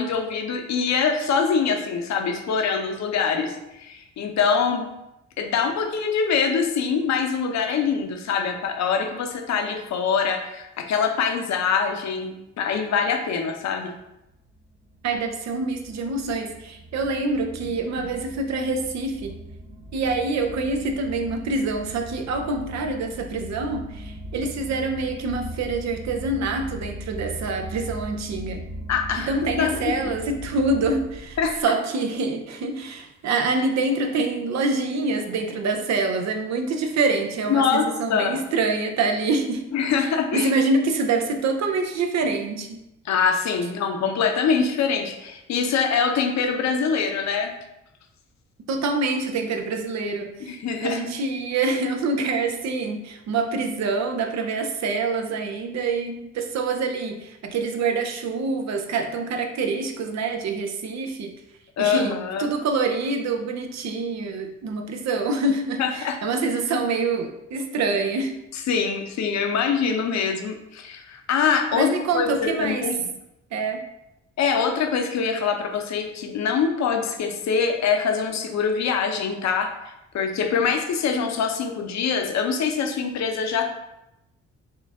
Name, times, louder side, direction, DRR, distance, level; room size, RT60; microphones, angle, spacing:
voice 1, 0.0-4.9 5.4-13.9 28.9-29.9 31.4-31.6 37.5-38.4 39.7-40.5 43.0-47.5 50.4-51.0 61.8-62.5 65.8-66.2 68.7-71.9 72.1-73.0 74.4-83.7, left 6 dB, 65° left, 4 dB, 0.7 m, -24 dB
sound 1, 14.1-31.6, right 1 dB, 25° right, 0.6 m, -39 dB
voice 2, 15.0-19.3 19.9-28.6 29.3-39.6 40.0-42.8 48.7-61.3 61.8-62.1 62.4-68.4 71.7-72.9 73.5-73.8, right 3 dB, 60° right, 4 dB, 0.7 m, -26 dB
4.5 x 2.5 x 3.5 m, 0.89 s
cardioid pair, 90°, 30 cm